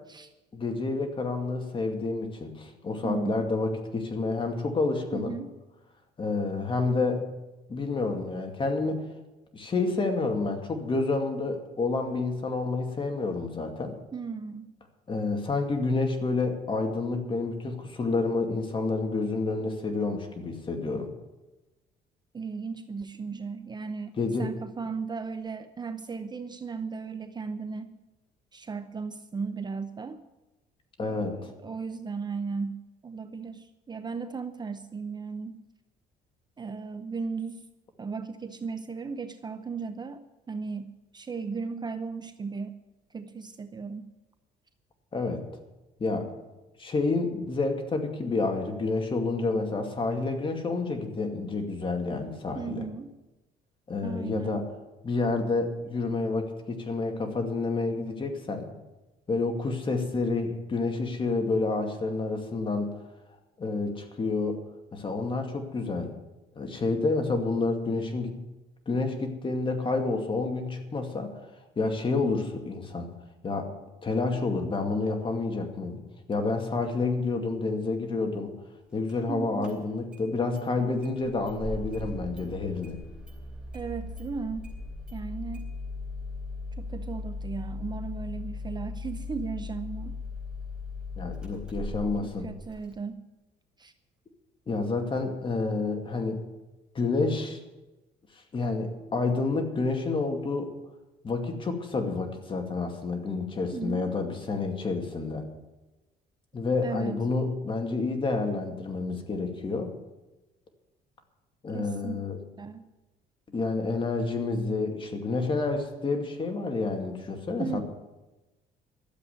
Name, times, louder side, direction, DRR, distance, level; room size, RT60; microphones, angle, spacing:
voice 1, 0.5-5.3 6.2-7.2 7.7-9.0 9.5-14.0 15.1-21.1 24.2-24.5 31.0-31.5 45.1-45.4 46.0-46.3 46.8-52.8 53.9-54.6 55.0-58.7 59.3-63.0 63.6-64.6 64.9-66.1 66.6-68.4 68.9-71.3 71.8-73.1 73.4-73.7 74.0-76.0 76.3-78.5 78.9-83.0 91.2-92.5 94.7-96.4 96.9-97.6 98.5-100.7 101.2-105.4 106.5-109.9 111.6-112.4 113.5-117.8, left 3 dB, 30° left, 4 dB, 2.3 m, -29 dB
voice 2, 3.0-3.5 5.1-5.5 14.1-14.7 22.3-28.0 28.5-30.2 31.0-32.8 33.0-35.6 36.6-37.7 38.0-42.7 43.1-44.1 52.5-53.1 54.0-54.6 72.1-72.2 79.3-79.7 83.7-84.7 85.1-85.7 86.8-90.2 92.2-93.2 93.8-93.9 103.7-104.1 106.8-107.2 111.7-112.2 112.6-112.8 117.6-117.8, right 5 dB, 25° right, 10 dB, 0.7 m, -36 dB
Engine starting, 79.1-79.2 79.6-80.2 80.6-80.7 81.0-92.9, left 2 dB, 5° right, 4.2 m, -38 dB
12.5 x 7.8 x 9.5 m, 1.1 s
cardioid pair, 110°, 17 cm